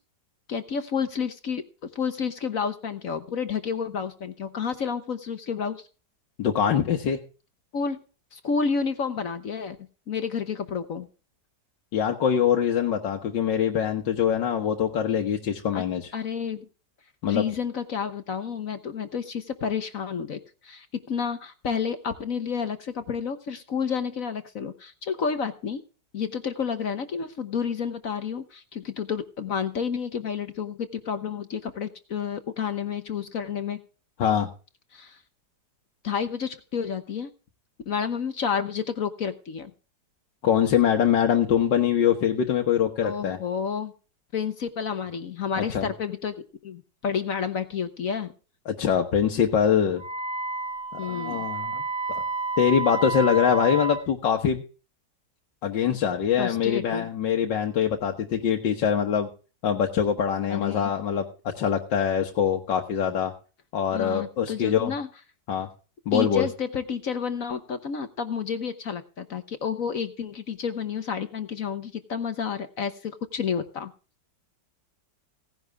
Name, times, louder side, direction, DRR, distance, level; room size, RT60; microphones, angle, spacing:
voice 1, 0.5-5.9 7.7-8.0 8.3-9.8 10.1-11.1 15.7-15.8 16.1-16.7 17.3-25.8 26.1-33.8 34.9-35.2 36.0-37.3 37.9-39.7 43.0-43.9 44.3-48.3 51.0-51.5 56.4-57.1 60.5-60.9 63.9-65.1 66.1-73.9, left 6 dB, 55° left, 9 dB, 1.4 m, -30 dB
voice 2, 6.4-7.2 11.9-16.1 17.2-17.4 34.2-34.5 40.4-43.4 45.6-45.9 48.7-50.0 51.0-51.8 52.1-52.2 52.6-54.6 55.6-59.3 59.6-63.3 63.7-64.9 65.5-65.7 66.1-66.5, left 8 dB, 85° left, 2 dB, 2.0 m, -23 dB
Wind instrument woodwind instrument, 50.0-54.0, right 3 dB, 75° right, 4.1 m, -30 dB
17.5 x 11.0 x 3.5 m, 0.36 s
omnidirectional pair, 1.9 m